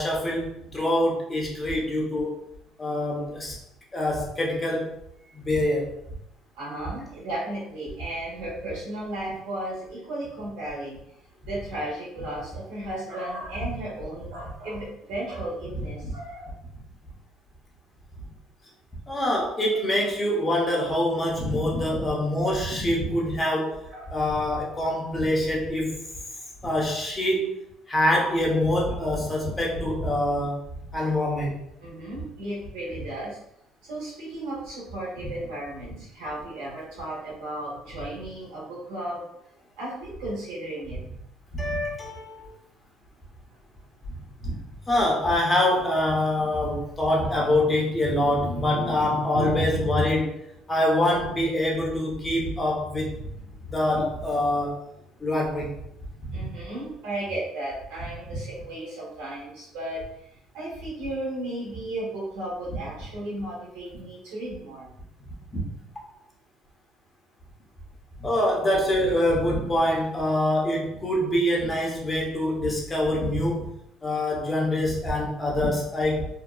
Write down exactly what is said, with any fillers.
shuffled throughout history due to um, s- uh, skeptical barrier. Uh-huh, definitely. And her personal life was equally compelling. The tragic loss of her husband and her own ev- eventual illness. Uh, it makes you wonder how much more the uh, most she could have uh, accomplished if uh, she had a more uh, suspect to uh, environment. Mm-hmm, it really does. So, speaking of supportive environments, have you ever thought about joining a book club? I've been considering it. Huh, I have uh, thought about it a lot, but I'm always worried I won't be able to keep up with the uh, learning. Mm-hmm. I get that. I'm the same way sometimes, but I figure maybe a book club would actually motivate me to read more. Oh, that's a, uh good point. Uh, it could be a nice way to discover new uh, genres and others. I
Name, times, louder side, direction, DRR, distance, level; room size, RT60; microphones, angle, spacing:
voice 1, 0.0-2.3 2.8-3.6 3.9-4.9 5.3-5.9 16.0-16.1 19.1-23.8 24.1-26.0 26.6-27.6 27.9-30.6 30.9-31.6 41.5-42.5 44.4-44.6 44.9-50.3 50.7-53.2 53.7-54.8 55.2-55.7 56.2-56.5 65.5-65.6 66.0-66.1 68.2-73.7 74.0-76.3, left 1 dB, 20° left, -2 dB, 0.8 m, -25 dB
voice 2, 6.5-11.0 11.5-16.5 23.9-24.1 29.4-29.6 31.8-33.4 33.8-39.3 39.8-41.0 47.5-50.1 52.2-52.4 53.3-53.8 55.2-55.3 56.1-64.9, right 1 dB, 90° right, -6 dB, 1.1 m, -34 dB
2.7 x 2.2 x 2.3 m, 0.77 s
supercardioid pair, 90°, 0 cm